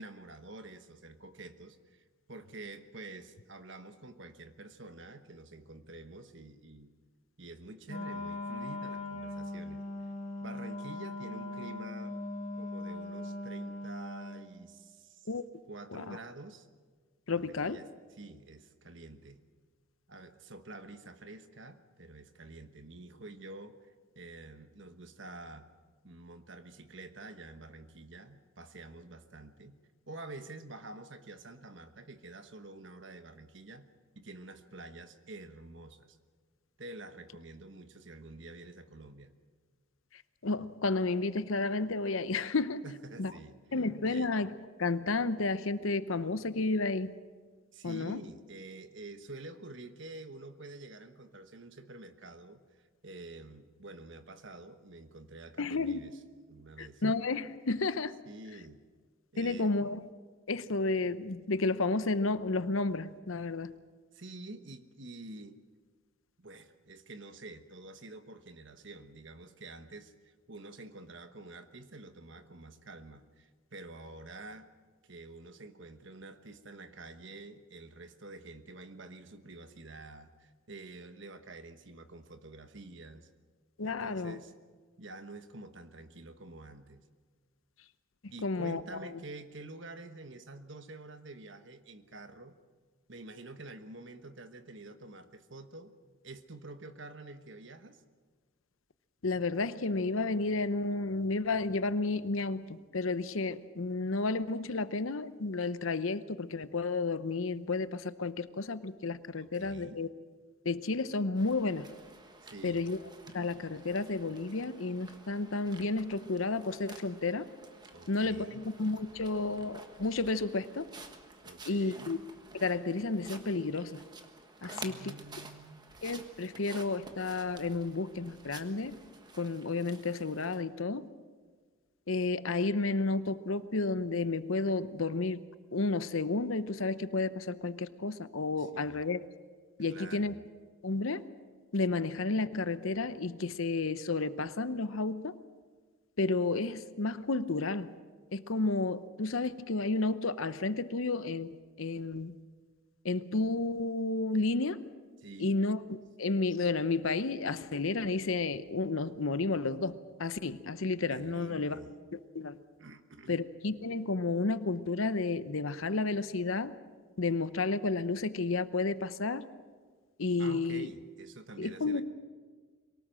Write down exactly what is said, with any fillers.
enamoradores o ser coquetos, porque pues hablamos con cualquier persona que nos encontremos y, y- y es muy chévere, muy fluida la conversación. Barranquilla tiene un clima como de unos treinta y Uh, cuatro wow. grados y ¿Tropical? es, sí, es caliente. A ver, sopla brisa fresca, pero es caliente. Mi hijo y yo eh, nos gusta montar bicicleta allá en Barranquilla, paseamos bastante. O a veces bajamos aquí a Santa Marta, que queda solo una hora de Barranquilla y tiene unas playas hermosas. Te las recomiendo mucho si algún día vienes a Colombia. Oh, cuando me invites, claramente voy a ir. Sí. Bastante me suena Y a cantante, a gente famosa que vive ahí, ¿o no? Sí, eh, eh, suele ocurrir que uno puede llegar a encontrarse en un supermercado. Eh, bueno, me ha pasado, me encontré a Carlos Vives una vez. ¿No ves? Sí, Tiene eh, como eso de, de que los famosos no los nombran, la verdad. sí, y, y bueno, es que no sé, todo ha sido por generación. Digamos que antes uno se encontraba con un artista y lo tomaba con más calma, pero ahora que uno se encuentre un artista en la calle, el resto de gente va a invadir su privacidad, eh, le va a caer encima con fotografías. Claro, Entonces ya no es como tan tranquilo como antes. es Y cuéntame como, qué, qué lugares en esas doce horas de viaje en carro. Me imagino que en algún momento te has detenido a tomarte foto. ¿Es tu propio carro en el que viajas? la verdad es que me iba a venir en un, me iba a llevar mi, mi auto, pero dije, no vale mucho la pena lo- el trayecto porque me puedo dormir, puede pasar cualquier cosa porque las Ok, carreteras de, de Chile son muy buenas, pero yo sí, a las carreteras de Bolivia y no están tan bien estructuradas por ser frontera, ok, no le ponemos mucho, mucho presupuesto ok. y se caracterizan de ser peligrosas. Así Ah, que prefiero estar en un bus que es más grande, con obviamente asegurada y todo, eh, a irme en un auto propio donde me puedo dormir unos segundos y tú sabes que puede pasar cualquier cosa, o al sí, revés. Y aquí tienen claro. costumbre de manejar en la carretera y que se sobrepasan los autos, pero es más cultural. Es como, tú sabes que hay un auto al frente tuyo en, en, en tu línea y Sí, no, en mi, bueno, en mi país aceleran y dice, "Uh, nos morimos los dos", así, así literal, no, no le va. sí. Pero aquí tienen como una cultura de, de bajar la velocidad, de mostrarle con las luces que ya puede pasar Ah, ok. y Eso y también es como, hace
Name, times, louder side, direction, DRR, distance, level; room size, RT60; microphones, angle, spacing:
voice 1, 0.0-6.9 7.4-9.8 10.4-12.2 12.6-15.2 15.6-16.7 17.3-19.4 20.1-25.7 26.0-29.7 30.1-33.9 34.1-36.2 36.8-39.3 42.8-43.6 44.0-44.3 47.7-52.6 53.0-56.2 56.5-57.0 58.3-58.8 59.3-59.8 64.1-65.6 66.4-74.7 75.0-83.3 83.8-84.5 85.0-87.0 88.3-92.5 93.1-95.9 96.2-98.0 109.4-110.0 112.4-112.9 117.9-118.6 121.4-122.1 124.6-125.9 138.6-139.0 139.8-140.4 155.2-155.6 161.1-162.0 162.8-163.4 170.4-172.0, right 2 dB, 60° right, 9 dB, 1.3 m, -48 dB
Wind instrument woodwind instrument, 7.9-14.5, left 2 dB, 35° left, 1.7 m, -40 dB
voice 2, 17.3-17.8 40.4-42.8 43.2-43.3 43.7-44.5 44.8-47.2 47.8-48.2 55.6-56.1 56.8-58.2 59.4-60.0 60.5-63.7 83.8-84.4 88.4-89.2 99.2-110.1 110.6-111.9 112.6-113.0 113.3-117.5 118.1-120.9 121.7-122.2 122.5-124.0 124.6-125.0 126.0-129.0 129.4-131.1 132.1-135.4 135.7-139.2 139.8-140.3 140.8-141.2 141.7-145.4 146.2-147.9 148.3-151.5 151.8-152.4 153.0-154.9 155.4-155.8 156.2-161.8 162.1-162.6 163.3-166.7 167.2-169.5 170.2-170.9 171.6-172.0, left 3 dB, 75° left, 13 dB, 0.8 m, -31 dB
sound 1, 111.3-130.6, right 3 dB, 20° right, 1.4 m, -52 dB
23.0 x 18.5 x 7.6 m, 1.5 s
head